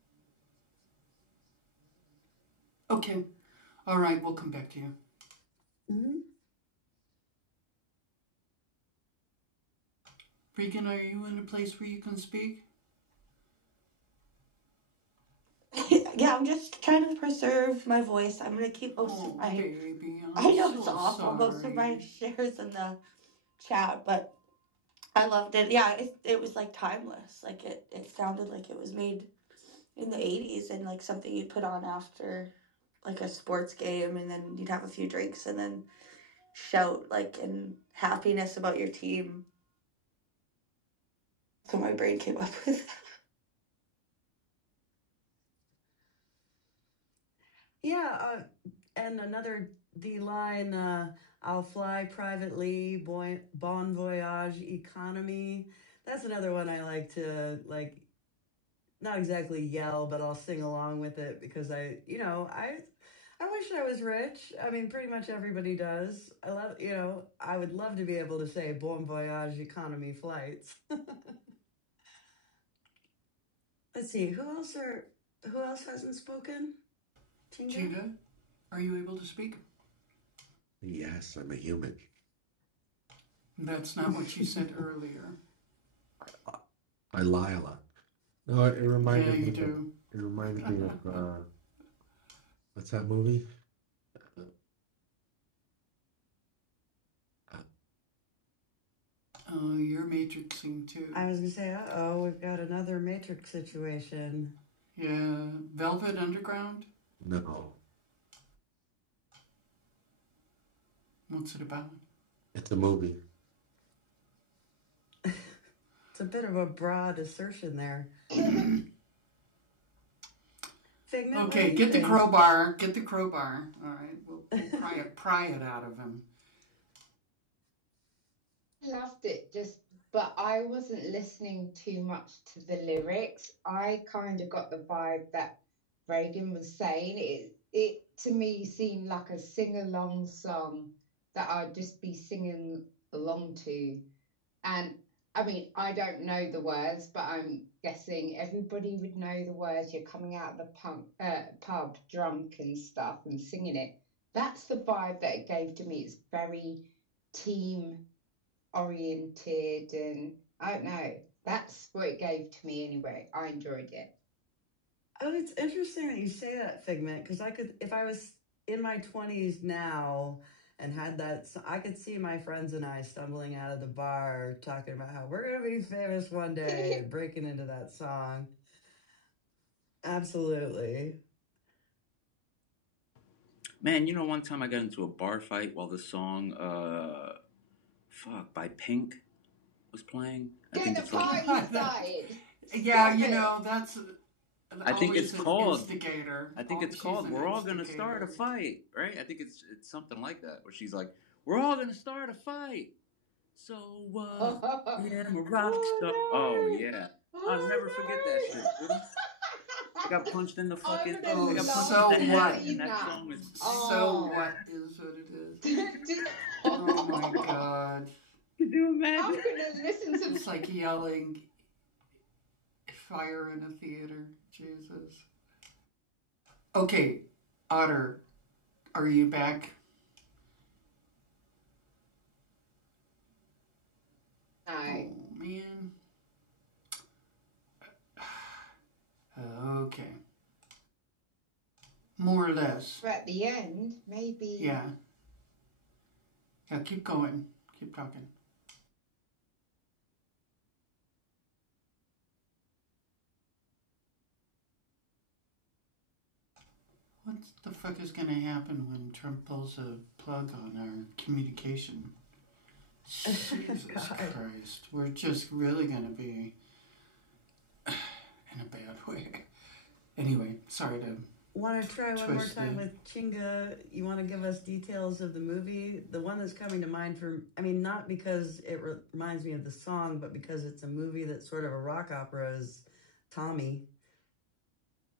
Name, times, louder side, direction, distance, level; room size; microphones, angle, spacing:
voice 1, 2.9-3.2 3.9-4.9 10.6-12.6 19.0-20.5 20.7-22.0 77.7-78.1 78.7-79.6 83.6-85.3 89.1-89.8 90.6-90.9 99.5-101.2 105.0-106.8 111.3-112.0 118.4-118.8 121.3-126.2 191.2-191.9 192.7-194.1 194.7-195.7 196.0-197.5 197.9-198.3 211.2-212.5 213.5-215.6 216.7-218.1 220.5-221.3 222.9-224.3 224.6-225.2 226.7-227.2 227.7-228.2 228.9-229.7 234.9-235.9 236.9-237.0 238.2-238.5 239.4-240.2 242.2-243.0 244.6-244.9 246.7-247.4 247.9-248.3 257.2-257.4 257.6-262.1 263.0-264.6 264.9-266.5 267.9-269.8 270.2-271.2 272.2-272.8, right 2 dB, 25° right, 1.6 m, -32 dB
voice 2, 5.9-6.2 47.5-48.5 49.0-49.7 49.9-57.9 59.0-71.3 72.0-72.3 73.9-75.0 75.4-76.7 77.5-77.9 84.1-85.3 101.1-104.5 115.2-115.6 116.1-118.2 121.1-122.2 124.5-125.1 165.2-168.3 168.7-178.5 178.8-179.0 180.0-181.2 263.2-264.4 271.5-283.8, left 4 dB, 45° left, 0.7 m, -35 dB
voice 3, 15.7-19.6 20.4-22.9 23.6-24.2 25.1-29.3 29.6-32.5 33.0-36.2 36.6-39.4 41.7-43.2, right 4 dB, 90° right, 1.6 m, -30 dB
voice 4, 80.8-81.9 86.2-86.3 87.1-87.8 88.5-89.7 90.1-91.5 92.8-93.5 94.4-94.5 97.5-97.6 107.2-107.7 112.5-113.2, right 9 dB, 70° right, 1.0 m, -31 dB
voice 5, 118.3-118.6 128.8-129.7 130.1-135.5 136.1-140.9 141.3-142.8 143.1-144.0 144.6-144.9 145.3-153.9 154.3-156.8 157.3-158.0 158.7-160.3 160.6-161.2 161.4-164.0 176.6-177.0 190.7-192.4 192.7-193.5 204.4-205.1 205.5-206.8 207.3-210.4 210.8-213.2 213.6-214.4 215.6-216.8 217.4-217.5 219.2-220.3 234.7-235.1 243.0-244.8, right 3 dB, 45° right, 1.9 m, -34 dB
voice 6, 183.8-187.4 188.1-189.2 189.9-190.5 190.8-191.2 194.8-196.0 196.7-201.1 201.5-202.9 203.6-204.6 205.0-207.1 207.4-208.6 208.9-209.0 210.1-211.2 211.5-213.9 214.3-214.6 215.7-215.9 216.2-216.6 218.6-219.7, left 7 dB, 75° left, 1.0 m, -34 dB
9.8 x 3.8 x 2.9 m
omnidirectional pair, 1.3 m